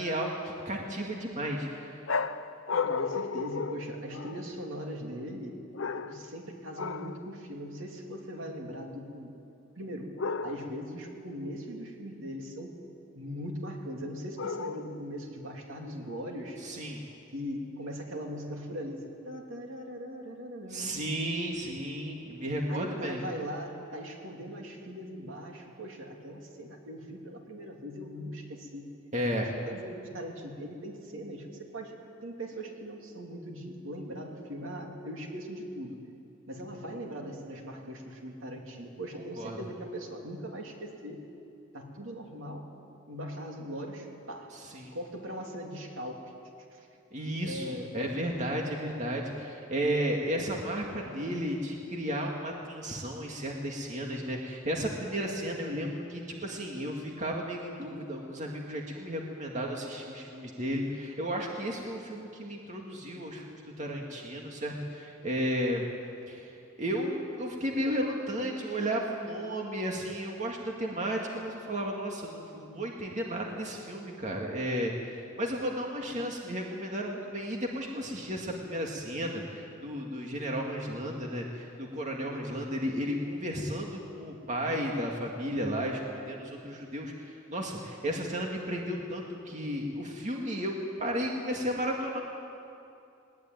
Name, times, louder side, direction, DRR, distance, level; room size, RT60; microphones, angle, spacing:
voice 1, 0.0-1.7 16.6-17.0 20.7-23.2 29.1-29.5 39.1-39.6 44.5-45.0 47.1-65.9 66.3-92.2, equal, 35° right, 0 dB, 2.2 m, -33 dB
sound 1, 2.1-4.6 5.7-6.4 6.8-7.2 10.2-10.9 14.4-15.1, left 5 dB, 80° left, 0.8 m, -33 dB
voice 2, 2.7-5.6 6.0-9.3 9.8-10.1 10.4-12.7 13.1-16.6 17.3-21.0 22.7-28.9 29.6-31.5 31.7-36.0 36.5-41.2 41.7-42.6 43.1-44.5 44.9-46.3 46.7-46.9 47.4-47.9, equal, 70° right, 1 dB, 3.2 m, -40 dB
20.5 x 20.0 x 9.4 m, 2.7 s
head